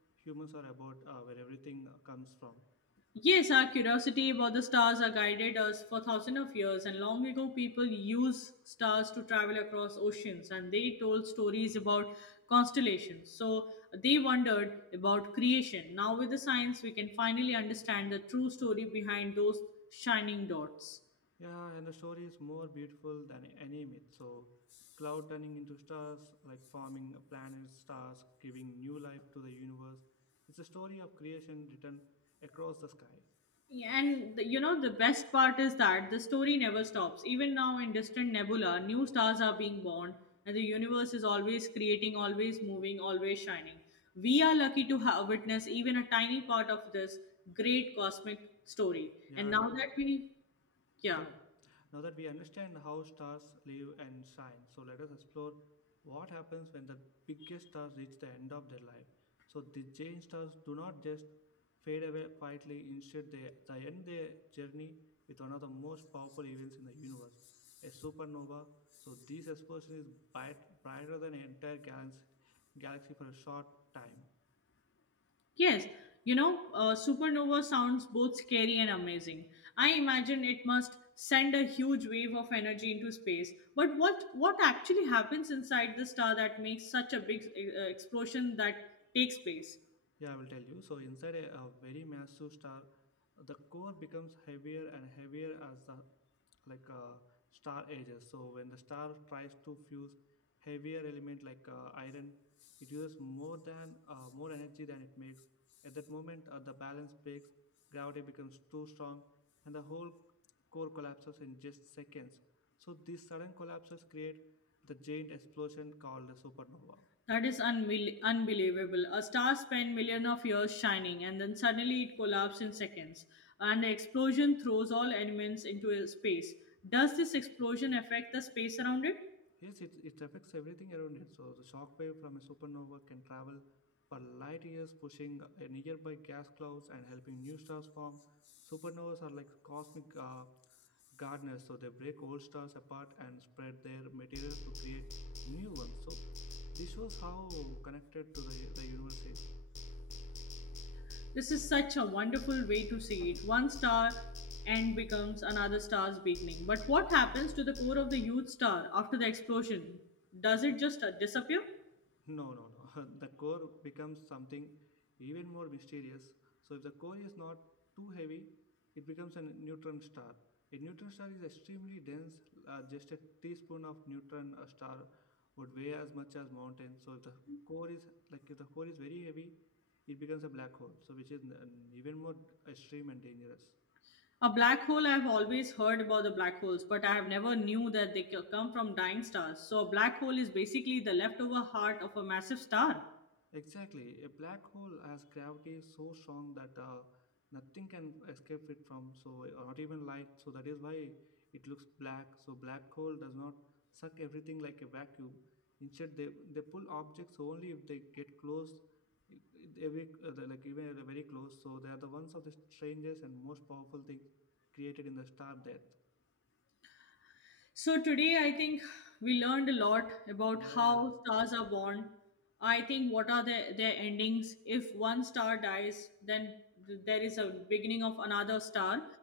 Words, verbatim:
humans are about uh, where everything uh, comes from. Yes, our curiosity about the stars have guided us for thousands of years, and long ago, people used stars to travel across oceans, and they told stories about constellations. So they wondered about creation. Now, with the science, we can finally understand the true story behind those shining dots. Yeah, and the story is more beautiful than any myth. So, cloud turning into stars, like forming planets, stars, giving new life to the universe. It's a story of creation written across the sky. And the, you know the best part is that the story never stops. Even now in distant nebula, new stars are being born, and the universe is always creating, always moving, always shining. We are lucky to have witnessed even a tiny part of this great cosmic story. And Yeah, now now, that we, yeah. yeah. Now that we understand how stars live and shine, so let us explore what happens when the biggest stars reach the end of their life. So the giant stars do not just fade away quietly; instead, they, they end their journey with one of the most powerful events in the universe, a supernova. So this explosion is bright, brighter than an entire galaxy, galaxy for a short time. Yes, you know, uh, supernova sounds both scary and amazing. I imagine it must send a huge wave of energy into space. But what what actually happens inside the star that makes such a big uh, explosion that takes place? Yeah, I will tell you. So inside a, a very massive star, the core becomes heavier and heavier as the like uh, star ages. So when the star tries to fuse heavier element like uh, iron, it uses more than uh, more energy than it makes. At that moment, uh, the balance breaks, gravity becomes too strong, and the whole core collapses in just seconds. So these sudden collapses create the giant explosion called the supernova. That is unbel- unbelievable. A star spent millions of years shining and then suddenly it collapsed in seconds. And the explosion throws all elements into a space. Does this explosion affect the space around it? Yes, it, it affects everything around it. So the shock wave from a supernova can travel for light years, pushing a nearby gas clouds and helping new stars form. Supernovas are like cosmic uh, gardeners, so they break old stars apart and spread their material to create new ones. So this shows how connected to the, the universe is. This is such a wonderful way to see it. One star end becomes another star's beginning. But what happens to the core of the youth star after the explosion? Does it just uh, disappear? No, no, no. The core becomes something even more mysterious. So, if the core is not too heavy, it becomes a neutron star. A neutron star is extremely dense. Uh, just a teaspoon of neutron uh, star would weigh as much as mountain. So, if the core is like if the core is very heavy, it becomes a black hole. So, which is n- even more extreme and dangerous. A black hole, I've always heard about the black holes, but I have never knew that they c- come from dying stars. So a black hole is basically the leftover heart of a massive star. Exactly. A black hole has gravity so strong that uh, nothing can escape it from, so uh, not even light. So that is why it looks black. So black hole does not suck everything like a vacuum. Instead, they, they pull objects only if they get close, i- i- every uh, the- like even if they're very close. So they are the ones of the strangest and most powerful things created in the star death. So today I think we learned a lot about Yeah. how stars are born. I think what are their, their endings. If one star dies, then th- there is a beginning of another star.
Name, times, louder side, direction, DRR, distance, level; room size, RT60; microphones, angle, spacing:
voice 1, 0.2-2.6 21.4-24.5 25.0-30.0 30.5-32.0 32.4-33.2 49.3-49.8 51.2-51.4 51.6-55.6 56.0-57.0 57.3-59.1 59.5-61.2 61.8-65.0 65.3-67.3 67.8-68.7 69.1-74.3 90.2-92.9 93.4-96.0 96.7-97.2 97.6-100.1 100.6-102.3 102.8-105.4 105.8-107.4 107.9-109.2 109.6-110.2 110.7-112.4 112.8-114.4 114.8-117.1 129.6-133.6 134.1-138.2 138.6-140.5 141.2-145.0 145.4-146.2 146.7-149.4 162.3-164.7 165.2-166.3 166.7-167.6 168.0-168.5 169.0-170.4 170.7-175.2 175.6-177.4 177.7-179.5 180.1-183.7 193.5-197.1 197.5-201.2 201.5-203.6 203.9-205.4 205.8-208.8 209.3-214.2 214.7-215.8 220.5-221.3, left 3 dB, 90° left, 7 dB, 1.5 m, -47 dB
voice 2, 3.2-13.7 13.9-19.6 19.9-21.0 33.7-40.2 40.5-43.8 44.2-47.2 47.5-48.4 48.8-49.1 49.4-50.2 51.0-51.3 75.6-79.5 79.8-80.9 81.2-83.5 83.8-88.8 89.1-89.7 117.3-123.2 123.6-126.5 126.8-129.2 151.3-154.2 154.6-160.0 160.3-161.7 177.5-177.6 184.4-193.0 217.8-222.1 222.6-229.0, left 4 dB, 55° left, 7 dB, 1.0 m, -33 dB
sound 1, 144.3-148.1 148.3-152.1 152.3-156.1 156.3-158.3, left 2 dB, 35° left, 1.0 m, -46 dB
21.5 x 17.5 x 8.2 m, 0.87 s
head